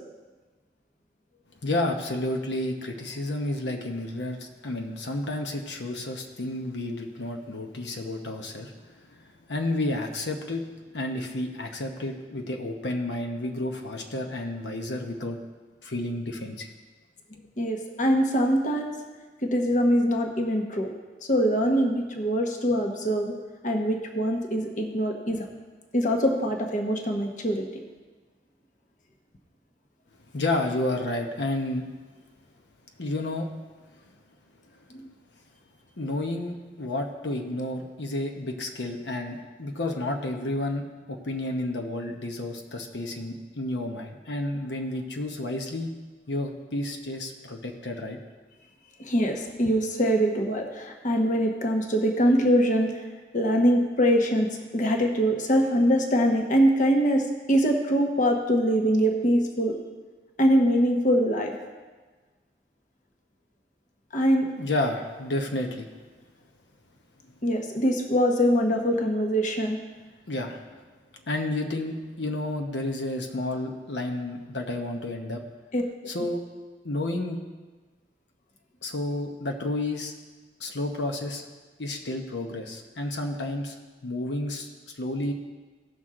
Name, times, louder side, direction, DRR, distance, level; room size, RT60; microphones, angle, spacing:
voice 1, 1.6-10.7 10.9-15.4 15.8-16.7 30.3-31.8 33.0-33.5 34.0-34.1 34.8-34.9 36.0-45.9 46.3-48.2 64.6-65.9 70.3-70.8 71.3-75.4 76.1-76.4 76.8-77.4 78.8-80.1 80.6-81.4 81.8-83.8 84.0-84.7 84.9-85.3, left 1 dB, 85° left, 3 dB, 1.0 m, -31 dB
voice 2, 17.3-18.9 19.4-20.9 21.2-23.4 23.6-25.5 25.9-27.7 34.9-35.1 49.0-52.9 53.3-59.8 60.4-61.5 64.1-64.5 67.4-69.8 75.7-75.8, equal, 45° left, 3 dB, 1.0 m, -23 dB
16.5 x 6.2 x 3.8 m, 1.3 s
head